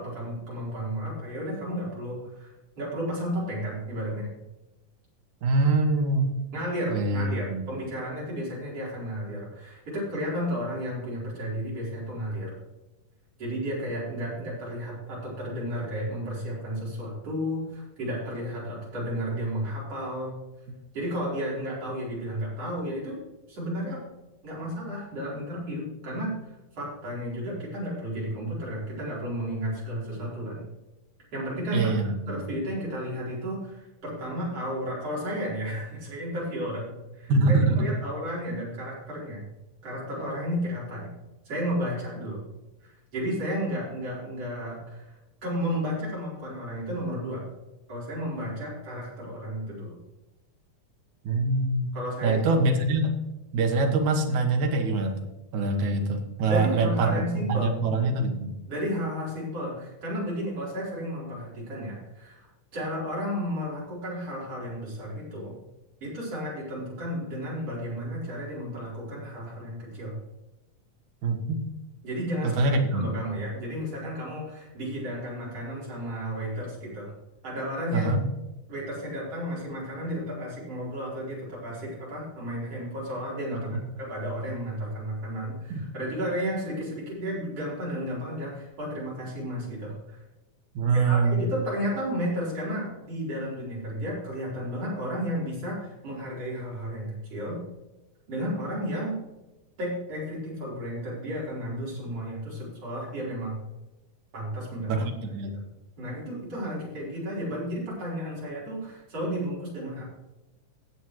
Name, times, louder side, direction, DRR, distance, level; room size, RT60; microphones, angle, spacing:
voice 1, 0.0-4.3 6.5-12.5 13.4-20.3 20.9-23.2 23.5-24.0 24.4-30.6 31.3-31.9 32.3-39.4 39.8-41.1 41.4-42.4 42.8-47.4 47.9-49.9 51.9-52.4 56.4-57.7 58.7-65.5 66.0-70.2 72.0-77.1 77.4-78.1 78.7-90.2 90.9-97.6 98.3-99.2 99.8-103.6 104.3-104.9 106.0-110.0, equal, 50° right, -6 dB, 5.2 m, -33 dB
voice 2, 5.4-6.3 6.9-7.7 31.7-32.4 37.3-37.9 51.2-51.9 52.2-53.1 53.5-55.2 55.5-57.2 57.5-58.5 71.2-71.6 72.4-73.2 77.9-78.2 85.7-85.8 90.7-91.4 104.9-105.5, right 3 dB, 75° right, 3 dB, 2.7 m, -24 dB
16.5 x 7.3 x 3.1 m, 1.0 s
omnidirectional pair, 3.6 m